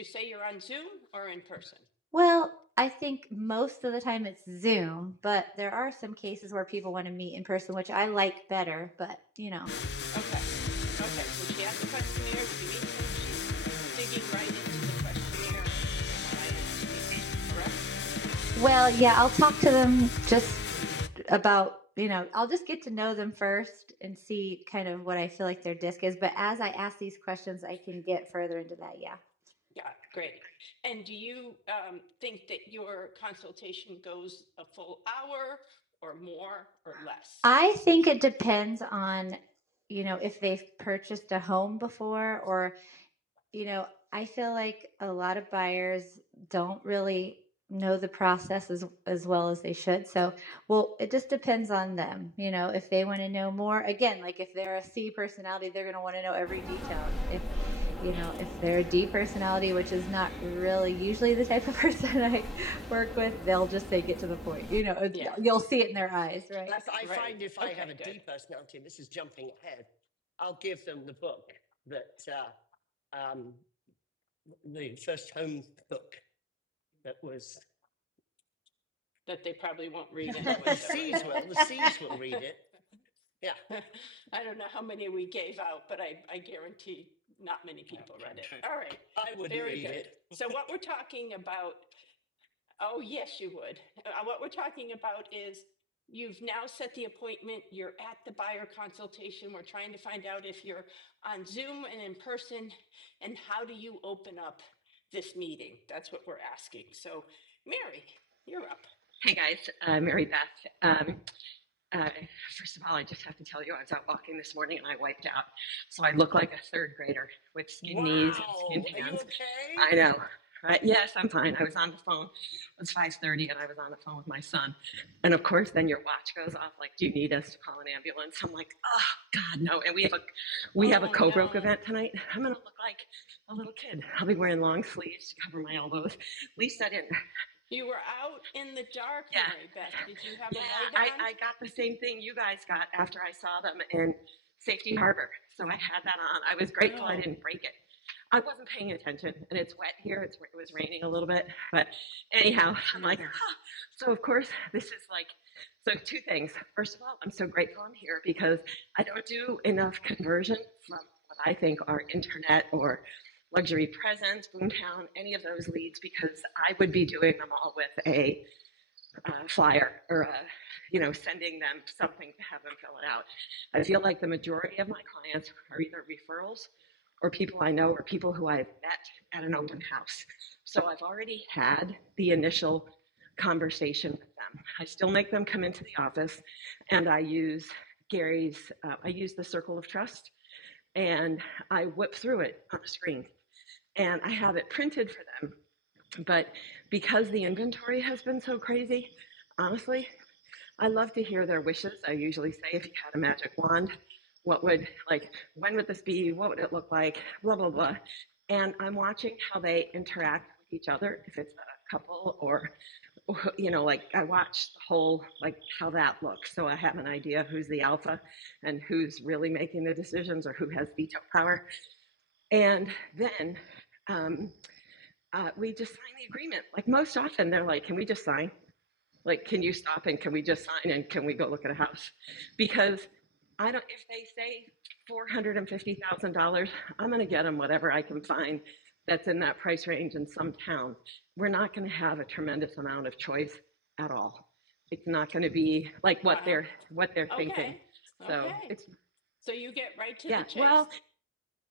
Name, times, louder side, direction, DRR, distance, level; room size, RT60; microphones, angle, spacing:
voice 1, 0.0-1.8 6.2-6.3 10.1-10.4 11.0-13.5 13.9-17.1 17.4-17.7 29.7-30.3 30.6-37.4 65.1-65.3 66.5-66.6 67.0-67.3 67.6-68.1 79.3-81.3 81.8-82.4 83.7-87.1 87.4-89.0 89.5-90.0 90.3-92.1 92.8-95.6 96.1-104.7 105.1-108.2 108.5-108.8 130.8-131.7 135.7-135.8 137.7-141.2 146.9-147.2 150.7-150.8 152.9-153.3 246.3-246.6 247.3-247.8 248.2-248.7 249.4-250.7, left 3 dB, 30° left, 1 dB, 3.4 m, -40 dB
voice 2, 2.1-2.5 2.8-9.7 17.1-17.2 18.2-20.6 21.2-21.7 22.0-23.7 24.0-29.2 36.9-37.1 37.4-39.4 39.9-43.0 43.5-44.7 45.0-46.0 46.4-47.3 47.7-66.7 80.3-80.8 81.1-81.2 81.6-81.9, right 1 dB, 15° right, 8 dB, 1.9 m, -29 dB
cyberpunk metal, 9.7-21.1, left 4 dB, 75° left, 1.4 m, -34 dB
sound 1, 56.5-64.8, equal, ahead, 2.6 m, -38 dB
voice 3, 66.7-69.8 70.4-71.6 71.9-72.5 73.1-73.6 74.5-76.2 77.0-77.6 80.5-82.5 83.4-83.6 87.9-88.6 89.2-90.0 117.8-119.9 122.6-122.7, left 3 dB, 50° left, 10 dB, 1.5 m, -38 dB
voice 4, 109.2-111.6 111.9-117.3 117.5-118.3 118.7-120.4 120.6-133.2 133.5-137.5 139.3-139.5 139.9-144.2 144.6-145.3 145.6-147.7 148.1-150.3 150.5-155.2 155.6-161.0 161.4-163.2 163.5-168.3 169.2-176.7 177.2-179.0 179.3-182.8 183.4-187.8 188.1-190.2 190.5-193.3 193.7-195.5 196.1-199.3 199.6-200.1 200.5-204.0 204.4-210.4 210.8-213.0 213.3-221.8 222.5-224.5 225.0-225.1 225.3-228.5 229.2-233.1 233.6-234.6 235.1-238.8 239.1-243.6 244.0-244.4 245.1-247.7 248.3-248.5 250.3-251.0, right 3 dB, 60° right, 13 dB, 1.2 m, -30 dB
23.5 x 15.0 x 3.8 m, 0.41 s
head